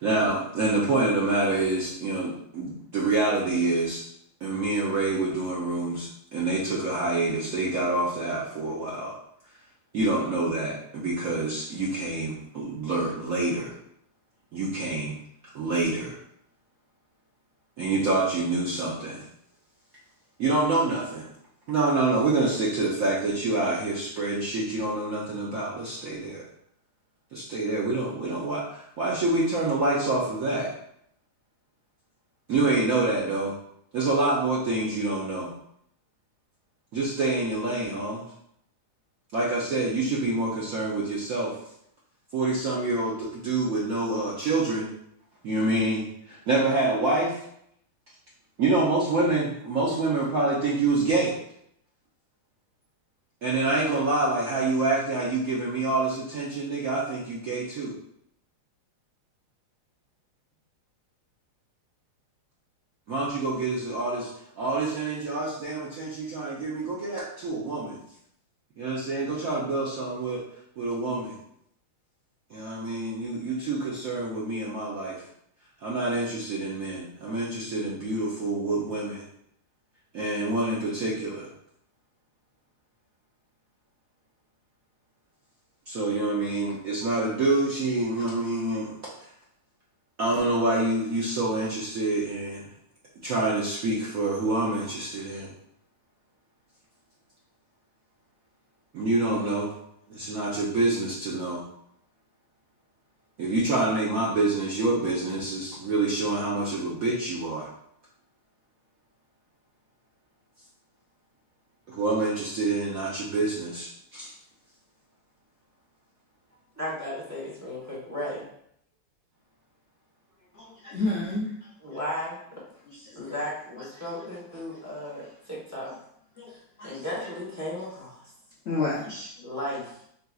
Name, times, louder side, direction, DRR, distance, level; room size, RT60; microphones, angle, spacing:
voice 1, 0.0-4.0 4.4-9.2 9.9-13.7 14.5-15.2 15.5-16.2 17.8-19.2 20.4-21.3 21.7-26.4 27.3-30.7 32.5-33.5 33.9-35.5 36.9-38.2 39.3-41.6 42.3-44.9 45.4-47.4 48.6-51.4 53.4-57.9 63.1-68.0 68.8-70.4 70.8-71.4 72.5-75.2 75.8-79.2 80.1-81.5 85.9-89.3 90.2-92.7 93.2-95.5 98.9-99.7 100.1-101.6 103.4-107.7 111.9-114.3, right 2 dB, 65° right, -5 dB, 0.9 m, -27 dB
voice 2, 116.8-118.4 121.8-122.4 123.1-125.9 126.5-128.2 129.4-130.1, left 1 dB, 15° right, -6 dB, 0.6 m, -35 dB
voice 3, 120.5-121.5 122.9-123.3 123.8-123.9 125.8-125.9 126.4-126.5 126.8-127.3 128.6-129.3, left 2 dB, 85° left, -6 dB, 0.6 m, -31 dB
4.2 x 3.8 x 2.4 m, 0.71 s
omnidirectional pair, 2.3 m